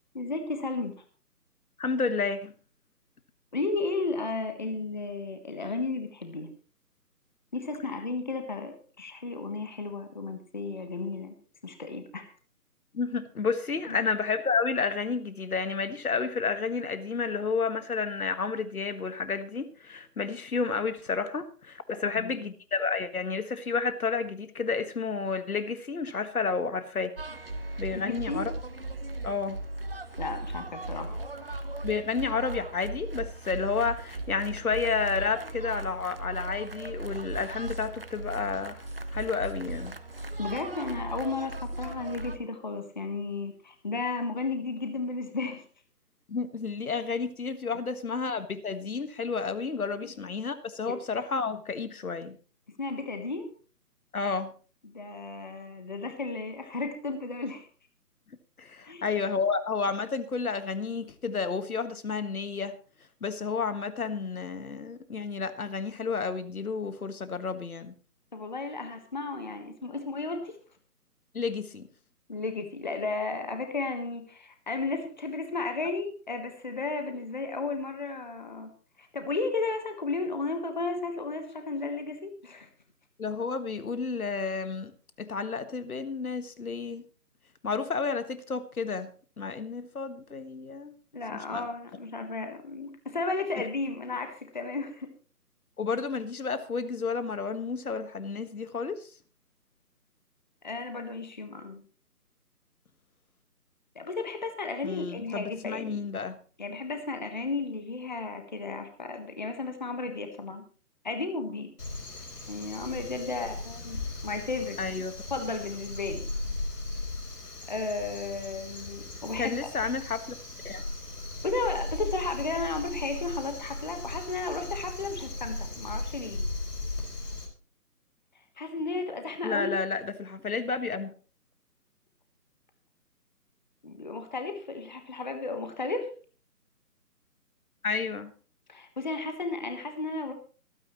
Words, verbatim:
ازيك يا سلمى؟ الحمد لله. قولي لي ايه ال ال الاغاني اللي بتحبيها؟ نفسي اسمع اغاني كده، فرشحي لي اغنيه حلوه رومانسيه جميله بس مش كئيبه. بصي انا بحب قوي الاغاني الجديده، يعني ماليش قوي في الاغاني القديمه اللي هو مثلا عمرو دياب والحاجات دي. ماليش فيهم قوي بصراحه. بس بحب الجديده بقى، يعني لسه في واحد طالع جديد كده اسمه ليجاسي، مش عارفه لو عارفاه. بيغني ليجاسي؟ عربي. اه. لا مش عارفه بصراحه. بيغني عربي عادي، بس اللي هو يعني شويه راب كده على على عادي، والالحان بتاعته بتبقى حلوه قوي يعني. بجد انا اول مره اسمع بصراحه عن ليجاسي ده خالص يعني. ده مغني جديد جدا بالنسبه لي. ليه اغاني كتير، في واحده اسمها بتادين حلوه قوي، جربي اسمعيها، بس هو بصراحه كئيب شويه. اسمها بيت قديم؟ اه. ده ده داخل خارج الطب ده ولا إيه؟ ايوه، هو هو عامه كل اغانيه كده، وفي واحده اسمها النيه. بس هو عامه آه، يعني لا، اغانيه حلوه قوي، اديله فرصه، جربي يعني. طب والله لا هسمعه، يعني اسمه اسمه ايه قلتي؟ ليجاسي. ليجاسي؟ لا ده على فكرة يعني أنا من الناس اللي بتحب تسمع أغاني، آه، بس ده بالنسبة لي أول مرة. طب قولي لي كده مثلا كوبليه من أغنية، ممكن أكون أنا سمعت الأغنية بس مش عارفة إن ده الليجاسي. لو هو بيقول آم، اتعلقت بالناس ليه، معروفه قوي على تيك توك كده، مع ان فاض بيا. لا بس مش عارفه. اه لا مش عارفة. بس أنا بقولك القديم، أنا عكسك تمام. وبرضه مالكيش بقى في ويجز ولا مروان موسى ولا الناس دي خالص. أنا برضه ماليش فيهم اه. لا بصي بحب أسمع الأغاني امم طب الهادفة بتسمعي مين يعني. بقى؟ يعني بحب أسمع الأغاني اللي فيها كده، عارفة يعني مثلا بسمع عمرو دياب طبعا، قديم وجديد. يعني عمرو دياب ده ماي فيفورت، ايوه. مفضل بالنسبة لي. أه وبحب. كان لسه عامل حفله بتاع. بصي بصي بصراحة قبل كده أنا عمري في حياتي ما حضرت حفلة، وحاسة إن أنا لو رحت حفلة مش هستمتع، معرفش ليه. حاسة إن هي هتبقى زحمة لا لا قوي. لا، ده في الحفلات بقى بيبقى. بيبقى مختلف الح- في الحفلات، بيبقى مختلف. ايوه. بصي أنا حاسة إن أنا حاسة إن أنا لو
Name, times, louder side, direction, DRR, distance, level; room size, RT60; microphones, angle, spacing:
voice 1, 0.1-0.9 3.5-6.5 7.5-11.4 11.6-12.3 13.9-14.0 22.2-22.4 27.9-28.5 30.2-31.2 40.4-45.6 50.9-51.0 52.7-53.5 54.8-57.7 58.9-59.1 68.3-70.6 72.3-78.7 79.0-82.7 91.1-95.1 100.6-101.8 103.9-106.0 106.6-110.6 111.0-111.7 112.5-114.8 115.3-116.2 117.7-119.5 121.4-126.4 128.6-129.7 133.8-136.1 138.7-140.3, left 3 dB, 30° left, 6 dB, 1.4 m, -34 dB
voice 2, 1.8-2.5 12.9-27.1 27.8-28.5 29.2-29.6 31.8-39.9 46.3-52.4 54.1-54.5 58.3-62.8 63.2-68.0 71.3-71.9 83.2-84.9 85.2-87.0 87.6-91.0 91.3-91.7 95.8-99.1 104.8-106.4 114.8-115.1 119.4-120.3 120.6-120.8 129.4-131.1 137.8-138.3, left 5 dB, 65° left, 11 dB, 1.7 m, -31 dB
sound 1, 27.2-42.4, right 2 dB, 35° right, 0.8 m, -37 dB
Crow, 111.8-127.5, left 2 dB, 80° left, 5.9 m, -37 dB
25.5 x 9.4 x 3.1 m, 0.39 s
hypercardioid pair, 175°, 47 cm